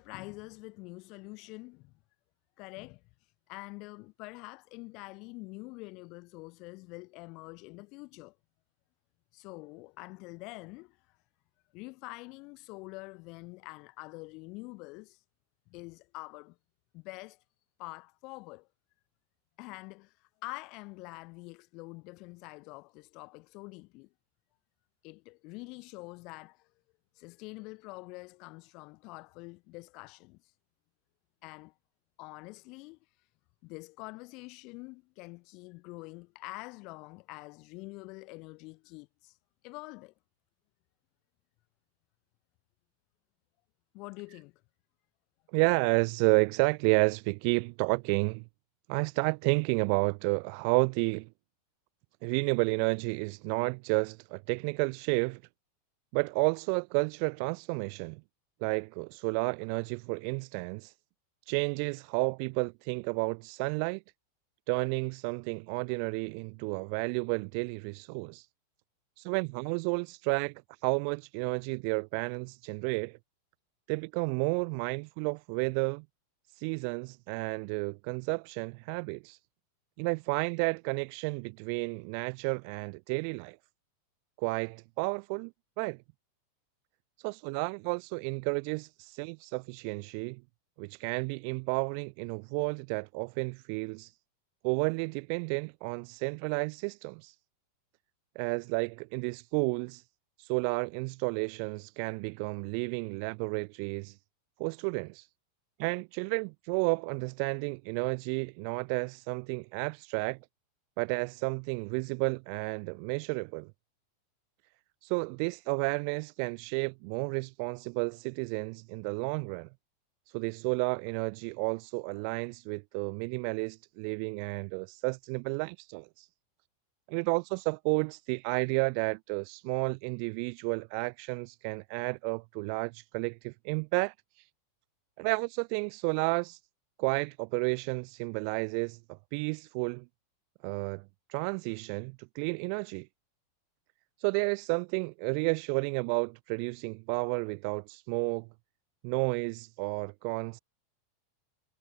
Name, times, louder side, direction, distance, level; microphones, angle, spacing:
voice 1, 0.0-1.9 2.6-3.0 3.5-8.4 9.3-11.0 11.7-15.2 15.7-16.6 16.9-17.4 17.8-18.7 19.6-24.1 25.0-26.7 27.2-30.4 31.4-31.7 32.2-33.0 33.6-39.4 39.6-40.1 43.9-44.6, left 26 dB, 40° left, 3.7 m, -46 dB
voice 2, 45.5-48.4 48.9-51.3 52.2-55.4 56.1-58.2 58.6-60.9 61.5-64.0 64.7-68.5 69.2-70.5 70.8-73.2 73.9-76.0 76.6-79.4 80.0-83.6 84.4-85.5 85.8-86.0 87.2-90.4 90.8-94.1 94.6-97.3 98.4-100.0 100.4-104.2 104.6-105.3 105.8-110.4 111.0-113.7 115.0-119.7 120.3-126.3 127.1-134.1 135.2-136.6 137.0-140.0 140.6-141.0 141.3-143.1 144.2-148.5 149.0-150.6, right 40 dB or more, 45° right, 0.5 m, -31 dB
figure-of-eight pair, 90°, 0 cm